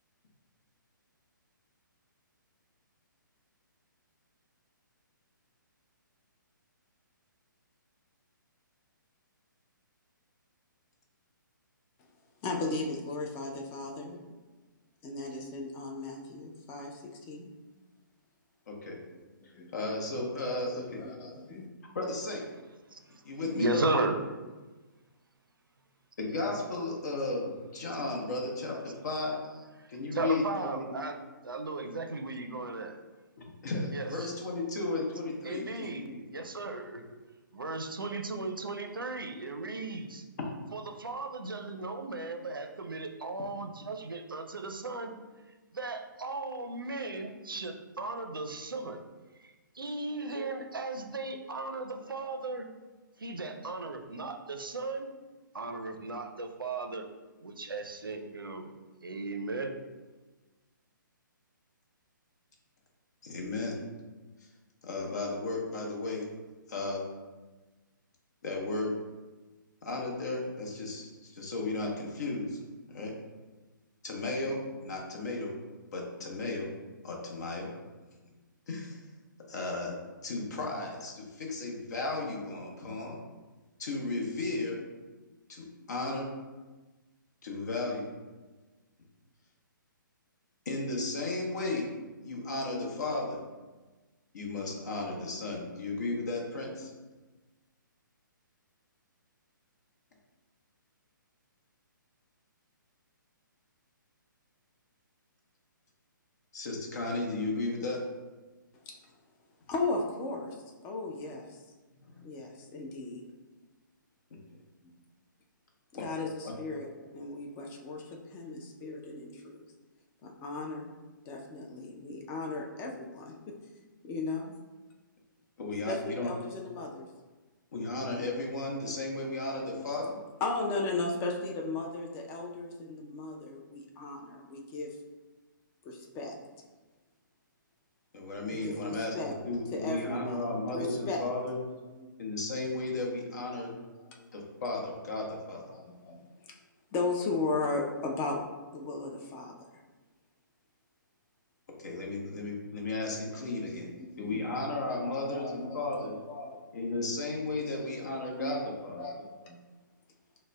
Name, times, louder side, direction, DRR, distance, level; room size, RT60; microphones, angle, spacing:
voice 1, 12.4-14.2 15.0-17.5 19.4-19.7 20.5-21.7 108.9-109.0 109.7-111.6 112.2-113.2 115.9-119.6 120.2-120.9 121.3-123.5 124.0-124.5 125.9-127.1 129.5-129.7 130.4-135.0 135.8-136.4 138.5-139.4 139.7-140.5 140.7-141.3 142.0-142.1 144.0-144.3 145.2-145.3 145.7-146.2 146.5-146.6 146.9-148.4 148.7-149.5 153.5-153.6 154.1-154.4 155.0-156.6 157.5-158.6 159.0-159.6, left 3 dB, 20° left, 1 dB, 0.4 m, -36 dB
voice 2, 18.7-19.0 19.4-21.0 21.9-22.4 23.2-23.8 26.2-29.4 29.9-30.9 33.4-36.4 63.2-63.8 64.8-66.3 66.7-67.1 68.4-68.9 69.8-72.6 72.9-73.1 74.0-75.5 75.9-76.7 77.0-77.7 78.7-79.0 79.5-80.0 80.2-83.2 83.8-84.8 85.5-86.3 87.4-88.1 90.7-91.9 92.2-93.4 94.3-96.9 106.5-108.0 112.1-112.2 115.9-116.0 116.4-116.5 125.6-126.3 127.7-130.2 138.1-141.6 142.2-143.7 144.3-145.6 151.8-153.9 154.2-156.2 156.7-159.0, left 2 dB, 55° left, 0 dB, 0.9 m, -34 dB
voice 3, 22.9-24.2 29.8-33.0 33.9-34.3 35.4-37.0 37.5-40.2 40.7-45.2 45.7-49.0 49.4-52.7 53.2-55.1 55.5-57.1 57.4-58.7 59.0-59.8, right 2 dB, 90° right, 5 dB, 0.4 m, -36 dB
6.3 x 2.1 x 2.2 m, 1.2 s
figure-of-eight pair, 135°, 11 cm